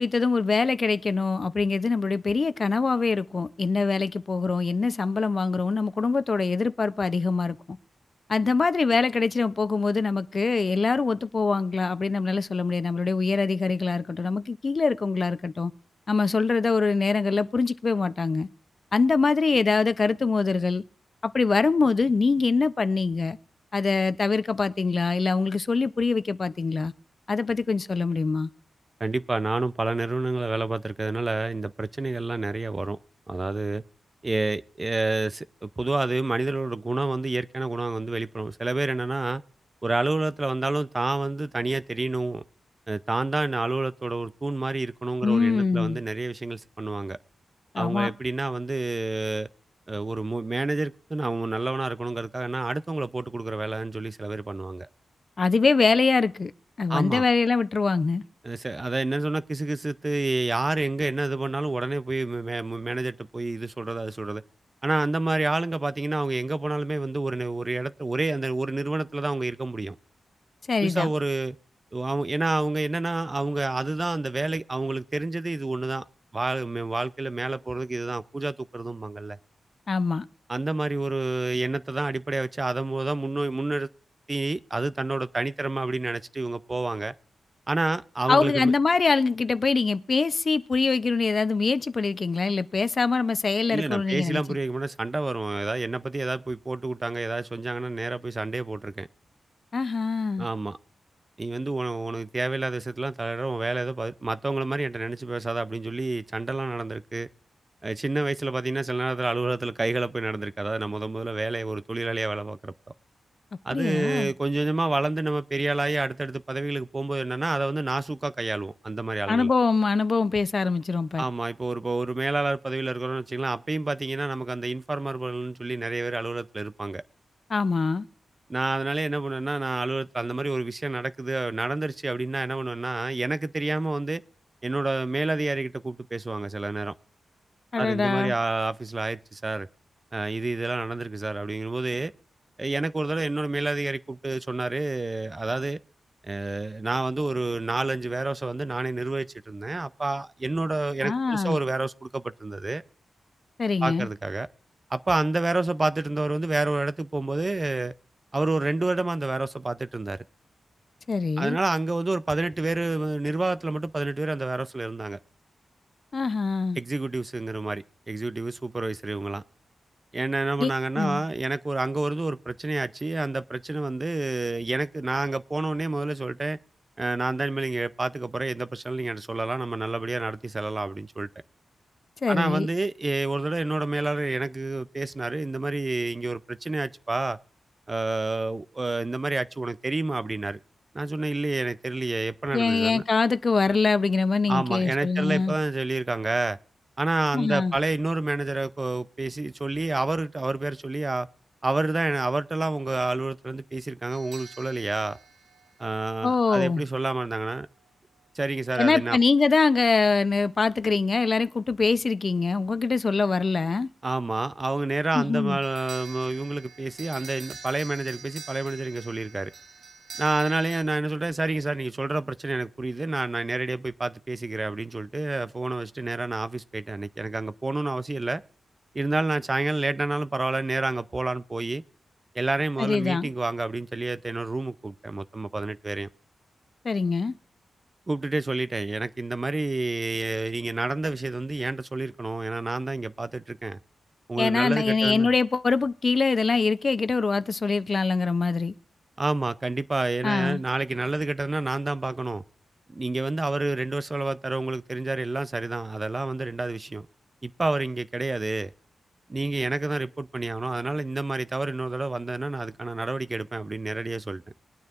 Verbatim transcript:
முடித்ததும் ஒரு வேலை கிடைக்கணும் அப்படிங்கிறது நம்மளுடைய பெரிய கனவாவே இருக்கும். என்ன வேலைக்கு போகுறோம்? என்ன சம்பளம் வாங்குறோம்? நம்ம குடும்பத்தோட எதிர்பார்ப்பு அதிகமா இருக்கும். அந்த மாதிரி வேலை கிடைச்சு நம்ம போகும்போது நமக்கு எல்லாரும் ஒத்து போவாங்களா? அப்படின்னு நம்மளால சொல்ல முடியாது. நம்மளுடைய உயர் அதிகாரிகளா இருக்கட்டும், நமக்கு கீழ இருக்கவங்களா இருக்கட்டும், நம்ம சொல்றத ஒரு நேரங்கள்ல புரிஞ்சுக்கவே மாட்டாங்க. அந்த மாதிரி ஏதாவது கருத்து மோதல்கள், அப்படி வரும்போது நீங்க என்ன பண்ணீங்க? அத தவிர்க்க பார்த்தீங்களா? இல்ல அவங்களுக்கு சொல்லி புரிய வைக்க பார்த்தீங்களா? அத பத்தி கொஞ்சம் சொல்ல முடியுமா? கண்டிப்பா. நானும் பல நிறுவனங்கள்ல வேலை பார்த்துருக்கிறதுனால, இந்த பிரச்சனைகள்லாம் நெறைய வரும். அதாவது எ எ ஸ் பொதுவா அது மனிதர்களோட குணம் வந்து இயற்கையான குணம் வந்து வெளிப்படும். சில பேர் என்னன்னா, ஒரு அலுவலகத்தில வந்தாலும் தான் வந்து தனியா தெரியணும். அ தான் தான் இந்த அலுவலகத்தோட ஒரு தூண் மாரி இருக்கணுங்கிற ஒரு எண்ணத்தில வந்து ம். நெறைய விஷயங்கள் ஸ் பண்ணுவாங்க. அவங்க ஆமா. எப்படின்னா வந்து அ ஒரு மு மேனேஜருக்கு வந்து நான் நல்லவனா இருக்கணுங்கிறதுக்காக, அடுத்தவங்கள போட்டு குடுக்குற வேலைன்னு சொல்லி சில பேர் பண்ணுவாங்க. அதுவே வேலையா இருக்கு. அ வந்த ஆமா. வேலையெல்லாம் விட்டுருவாங்க. அ ச அதான் என்ன சொன்னா கிசுகிசுத்து யார் எங்க என்ன இது பண்ணாலும் உடனே போய் மே மே மேனேஜர்ட்ட போய் இது சொல்றது, அது சொல்றது. ஆனா அந்த மாரி ஆளுங்க பார்த்தீங்கன்னா, அவங்க எங்க போனாலுமே வந்து ஒரு நி ஒரு இடத்துல ஒரே அந்த ஒரு நிறுவனத்தில தான் அவங்க இருக்க முடியும். புதுசா சரிதான். ஒரு அவ் ஏன்னா அவங்க என்னன்னா, அவங்க அதுதான் அந்த வேலை அவங்களுக்கு தெரிஞ்சது இது ஒண்ணு தான். வாழ் வாழ்க்கையில மேல போறதுக்கு இதுதான். கூஜா தூக்குறதும்பாங்கல்ல. ஆமா. அந்த மாரி ஒரு எண்ணத்த தான் அடிப்படையா வச்சு அத மொத முன்னோ முன்னிறுத்தி அது தன்னோட தனித்திறமை அப்படின்னு நெனைச்சுட்டு இவங்க போவாங்க. ஆனா அவங்க அவங்களுக்கு அந்த மாரி ஆளுங்க கிட்ட போய் நீங்க பேசி புரிய வைக்கணும்னு ஏதாவது முயற்சி பண்ணியிருக்கீங்களா? இல்ல பேசாம நம்ம செயல்ல இல்ல நான் இருக்கணும்னு நீங்க பேசிலாம் புரிய நினைச்சீங்க வைக்க மாட்டேன். சண்டை வரும். ஏதாவது என்ன பத்தி ஏதாவது போய் போட்டு விட்டாங்க, ஏதாவது செஞ்சாங்கன்னா, நேரா போய் சண்டையே போட்டுருக்கேன். ஆஹா! ஆமா. "நீ வந்து உன உனக்கு தேவையில்லாத விஷயத்துலலாம் தலையிடுற, உன் வேலை ஏதோ பாரு. மத்தவங்கள மாரி என்ட்ட நெனச்சு பேசாத" அப்படின்னு சொல்லி சண்டைலாம் நடந்திருக்கு. அ சின்ன வயசுல பார்த்தீங்கன்னா, சில நேரத்தில அலுவலகத்தில கைகலப்பு நடந்திருக்கு. அதாவது நான் மொத மொதல்ல வேலைய ஒரு தொழிலாளியா வேலை பார்க்குறப்போ. அது அப்படியா? கொஞ்சம் கொஞ்சமா வளர்ந்து நம்ம பெரிய ஆளாகி அடுத்தடுத்த பதவிகளுக்கு போம்போது என்னன்னா, அத வந்து நாசூக்கா கையாளுவோம். அந்த மாரி ஆளுங்கள. அனுபவம் அனுபவம் பேச ஆரம்பிச்சுரும் அப்ப. ஆமா. இப்போ ஒரு இப்போ ஒரு மேலாளர் பதவியில இருக்கிறோம்னு வச்சுக்கங்களேன், அப்பயும் பார்த்தீங்கன்னா, நமக்கு அந்த இன்ஃபார்மர்கள்ன்னு சொல்லி நெறைய பேர் அலுவலகத்தில இருப்பாங்க. ஆமா. நான் அதனால என்ன பண்ணுவேன்னா, நான் அலுவலகத்தில அந்த மாரி ஒரு விஷயம் நடக்குது, நடந்துருச்சு அப்டின்னா என்ன பண்ணுவேன்னா, எனக்கு தெரியாம வந்து என்னோட மேலதிகாரிகிட்ட கூப்ட்டு பேசுவாங்க சில நேரம். "சார் இந்த அடடா! மாரி ஆ ஆஃபீஸ்ல ஆயிருச்சு சார். அ இது இதெல்லாம் நடந்திருக்கு சார்" அப்டிங்கும்போது, எனக்கு ஒரு தடவ என்னோட மேலதிகாரி கூப்ட்டு சொன்னாரு. அதாவது அ நான் வந்து ஒரு நான்கு, ஐந்து வேர்ஹவுஸ வந்து நானே நிர்வகிச்சுட்டு இருந்தேன். அப்ப என்னோட ஆ. எனக்கு புதுசா ஒரு வேர்ஹவுஸ் குடுக்கப்பட்டிருந்தது. சரிங்க. பார்க்கறதுக்காக. அப்ப அந்த வேர்ஹவுஸ பார்த்துட்டு இருந்தவர் வந்து வேற ஒரு இடத்துக்கு போம்போது, அவரு ஒரு இரண்டு வருடமா அந்த வேர்ஹவுஸ பார்த்துட்டு இருந்தாரு. சரி. அதனால அங்க வந்து ஒரு பதினெட்டு பேரு நிர்வாகத்துல மட்டும் பதினெட்டு பேர் அந்த வேர்ஹவுஸ்ல இருந்தாங்க. ஆஹா! எக்ஸிக்யூட்டிவ்ஸ்ங்கிற மாரி. எக்ஸிக்யூட்டிவ், சூப்பர்வைசர் இவங்கலாம். என்ன என்ன எ பண்ணாங்கன்னா, ம். எனக்கு ஒரு அங்க வந்து ஒரு பிரச்சனையாச்சு. அந்த பிரச்சனை வந்து எனக்கு நான் அங்க போனோனே முதல்ல சொல்ட்டேன். அ நான் தான் இனிமேல் இங்க பார்த்துக்க போறேன். எந்த பிரச்சனையும் நீங்க என்ட்ட சொல்லலாம். நம்ம நல்லபடியா நடத்தி செல்லலாம் அப்படின்னு சொல்ட்டேன். ஆனா சரி. வந்து எ ஒரு தடவ என்னோட மேலாளர் எனக்கு பேசினாரு. இந்த மாரி "இங்க ஒரு பிரச்சனை ஆச்சுப்பா. ஆ அ இந்த மாரி ஆச்சு உனக்கு தெரியுமா?" அப்டின்னாரு. நான் சொன்னேன், "இல்லையே எனக்கு தெரியலையே. எப்ப என் நடந்தது?" என் காதுக்கு வரல அப்படிங்கிற மாரி நீங்க ஆமா. கே எனக்கு சொல்லுங்க. தெரியல. இப்ப தான் சொல்லியிருக்காங்க. ஆனா அந்த ஆஹா! பழைய இன்னொரு மேனேஜர கொ பேசி சொல்லி அவர்ட்ட அவர் பேர சொல்லி அ அவரு தான் என அவர்ட்டலாம் உங்க அலுவலகத்துலருந்து பேசியிருக்காங்க. உங்களுக்கு சொல்லலையா? ஆ ஓ! அது எப்படி சொல்லாம இருந்தாங்கன்னா, "சரிங்க சார். ஏன்னா அது இப்ப நான்" நீங்க தான் அங்க நு பார்த்துக்கிறீங்க. எல்லாரையும் கூப்பிட்டு பேசியிருக்கீங்க. உங்ககிட்ட சொல்ல வரல. ஆமா. அவங்க நேரா அந்த ம ம்ஹ்ம். ம இவங்களுக்கு பேசி அந்த இந்த பழைய மேனேஜருக்கு பேசி பழைய மேனேஜர் இங்க சொல்லியிருக்காரு. நான் அதனாலேயே நான் என்ன சொல்றேன், "சரிங்க சார். நீங்க சொல்ற பிரச்சனை எனக்கு புரியுது. நான் நான் நேரடியா போய் பார்த்து பேசிக்கிறேன்." அப்படின்னு சொல்லிட்டு ஃபோன வச்சுட்டு நேரா நான் ஆஃபீஸ் போயிட்டேன் அன்னைக்கு. எனக்கு அங்க போணும்னு அவசியம் இல்ல. இருந்தாலும் நான் சாயங்காலம் லேட் ஆனாலும் பரவாயில்லன்னு நேரா அங்க போலான்னு போயி, எல்லாரையும் முதல்ல சரிதான். மீட்டிங்க்கு வாங்க அப்படின்னு சொல்லி என்னோட ரூமுக்கு கூப்பிட்டேன். மொத்தமா பதினெட்டு பேரையும். சரிங்க. கூப்பிட்டுட்டே சொல்லிட்டேன். எனக்கு இந்த மாரி நீங்க நடந்த விஷயத்த வந்து என்ட்ட சொல்லியிருக்கணும். ஏன்னா நான் தான் இங்க பார்த்துட்டுருக்கேன். உங்களுக்கு ஏன்னா நல்லது நான் என்ன கெட்டதுன்னு என்னுடைய பொறுப்புக்கு கீழ இதெல்லாம் இருக்கு. என்கிட்ட ஒரு வார்த்தை சொல்லியிருக்கலாம்லங்கிற மாதிரி. ஆமா. கண்டிப்பா. ஆ. ஏன்னா நாளைக்கு நல்லது கெட்டதுன்னா நான் தான் பார்க்கணும். நீங்க வந்து அவரு இரண்டு வருஷம் வேல பார்த்தாரு. உங்களுக்கு தெரிஞ்சாரு எல்லாம் சரிதான். அதெல்லாம் வந்து இரண்டாவது விஷயம். இப்ப அவரு இங்க கிடையாது. நீங்க எனக்கு தான் ரிப்போர்ட் பண்ணியாகணும். அதனால இந்த மாரி தவறு இன்னொரு தடவ வந்ததுன்னா, நான் அதுக்கான நடவடிக்கை எடுப்பேன் அப்படின்னு நேரடியா சொல்ட்டேன்.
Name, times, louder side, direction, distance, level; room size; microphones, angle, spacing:
voice 1, 0.0-7.8 8.3-15.7 16.1-18.5 18.9-20.8 21.2-23.4 23.7-26.9 27.3-28.5 45.2-46.0 47.7-48.1 55.4-56.5 56.8-58.2 70.7-71.1 79.9-80.3 88.3-94.4 99.7-100.5 113.7-114.3 119.3-121.2 127.5-128.1 137.7-138.3 151.0-151.6 153.6-154.1 161.1-161.6 166.1-166.8 170.6-171.2 182.2-182.7 192.5-195.6 197.3-197.7 206.2-206.8 208.8-213.9 215.1-215.6 232.8-233.3 236.8-237.3 244.4-248.7 250.2-250.6, left 4 dB, 45° left, 0.5 m, -24 dB
voice 2, 29.0-33.0 33.3-33.8 34.2-39.4 39.8-42.4 42.9-47.2 47.8-49.5 49.9-54.9 56.9-57.2 58.4-64.4 64.8-70.0 70.8-71.6 71.9-76.0 76.3-79.4 80.5-83.9 84.3-87.1 87.7-88.7 93.7-99.1 100.4-100.8 101.4-107.3 107.8-112.7 113.6-119.5 121.2-127.0 128.5-134.2 134.6-136.9 137.8-139.7 140.1-142.1 142.6-145.8 146.2-152.8 153.8-154.5 154.9-157.9 158.3-160.2 161.4-165.2 166.8-169.4 170.1-176.6 177.0-181.3 182.3-187.4 187.9-190.6 190.9-193.0 194.5-196.6 197.0-201.3 201.6-205.2 205.8-207.7 208.3-209.2 214.0-219.5 220.2-228.4 228.9-231.8 232.3-236.1 238.1-243.8 244.3-245.3 249.2-252.4 252.9-257.1 257.4-258.7 259.3-264.4, right 2 dB, 30° right, 0.5 m, -29 dB
sound 1, 204.1-206.4 215.6-220.8, right 5 dB, 75° right, 1.5 m, -44 dB
20.5 x 9.3 x 2.5 m
cardioid pair, 80°, 0 cm